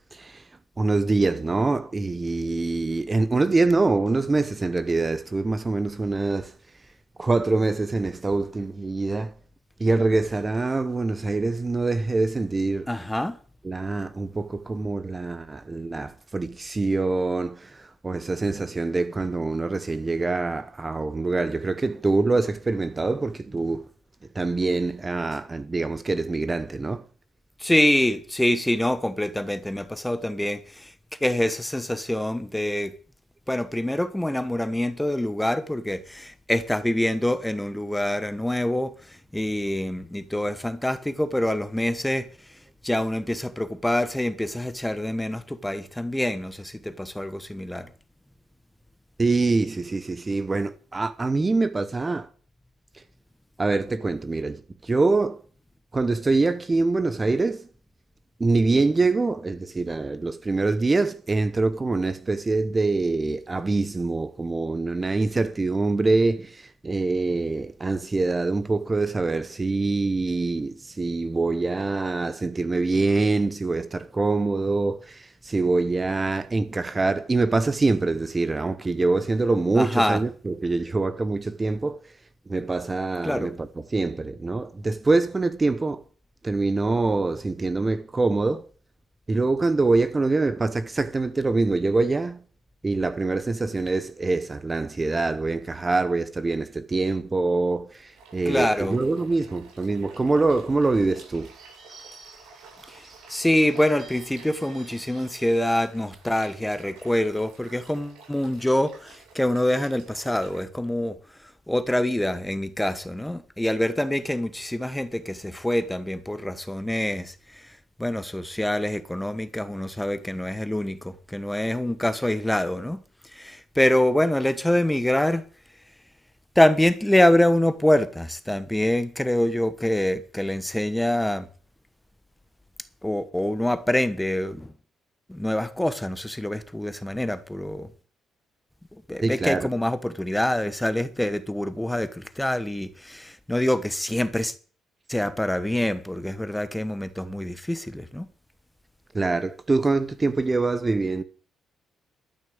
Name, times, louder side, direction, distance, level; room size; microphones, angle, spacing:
voice 1, 0.1-0.4 0.8-6.5 7.2-9.3 9.8-12.9 13.6-23.9 24.3-27.0 49.2-52.3 52.9-53.0 53.6-55.4 55.9-57.7 58.4-82.0 82.5-86.0 86.4-88.7 89.3-92.4 92.8-101.5 139.2-139.7 149.1-151.2, right 3 dB, 25° right, 0.8 m, -24 dB
voice 2, 12.9-13.3 27.6-30.9 31.2-32.9 33.5-38.9 39.3-42.3 42.8-47.9 79.7-80.2 83.2-83.5 98.5-99.0 103.3-111.2 111.7-117.3 118.0-123.0 123.3-125.4 126.6-131.5 133.0-134.7 135.3-137.9 139.1-144.5 145.1-148.3, left 1 dB, 5° left, 1.1 m, -25 dB
sound 1, 98.1-110.6, right 4 dB, 90° right, 6.1 m, -51 dB
Bird / Bell, 100.8-105.8, right 4 dB, 55° right, 4.8 m, -50 dB
12.5 x 6.3 x 7.8 m
cardioid pair, 90°, 0 cm